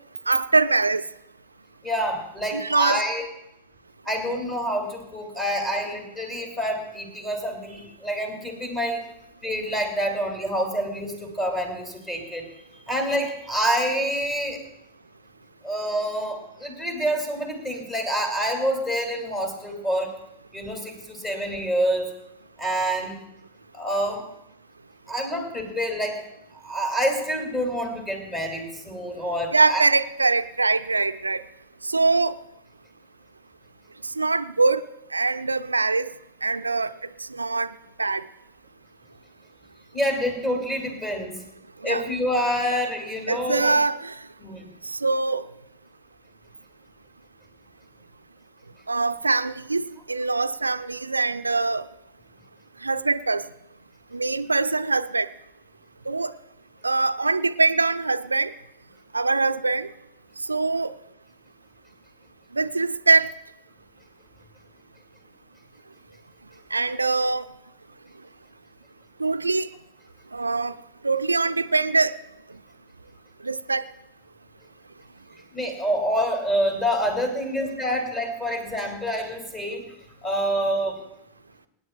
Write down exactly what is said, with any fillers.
after marriage. Yeah, like Not I I don't know how to cook. I, I literally, if I'm eating or something, like I'm keeping my plate like that only. House help used to come and used to take it. And like I, uh, literally, there are so many things. Like I, I was there in hostel for, you know, six to seven years. And uh, I'm not prepared. Like I, I still don't want to get married soon or Yeah, I, correct, correct, right, right, right. So it's not good and uh, marriage and uh, it's not bad. yeah, it totally depends. Yeah, If you are, you it's know, a hmm, so uh, families, in-laws families and uh, husband person, main person husband. So uh, on depend on husband, our husband. So with respect and uh, totally uh, totally on depend respect. may- or, or uh, the other thing is that, like for example, I will say, uh,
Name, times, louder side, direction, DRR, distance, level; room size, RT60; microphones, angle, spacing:
voice 1, 0.3-1.0 2.5-3.0 29.5-31.4 31.8-32.4 34.0-34.8 35.1-36.1 36.4-36.9 37.3-37.7 38.0-38.2 41.8-42.0 43.3-44.1 44.8-45.5 48.9-51.9 52.8-53.4 54.1-55.3 56.1-56.3 56.8-58.5 59.1-59.9 60.5-60.9 62.6-63.3 66.7-67.5 69.2-69.7 70.3-70.8 71.0-72.1 73.4-73.8, right 3 dB, 80° right, 10 dB, 0.4 m, -23 dB
voice 2, 1.8-3.3 4.0-9.0 9.4-12.4 12.9-14.6 15.6-20.1 20.5-22.1 22.6-23.2 23.7-24.2 25.1-26.2 26.6-29.8 39.9-41.3 41.8-43.7 44.4-44.7 75.5-79.8 80.2-81.0, equal, 15° left, 2 dB, 2.5 m, -27 dB
26.5 x 9.8 x 2.3 m, 0.80 s
figure-of-eight pair, 90°, 0 cm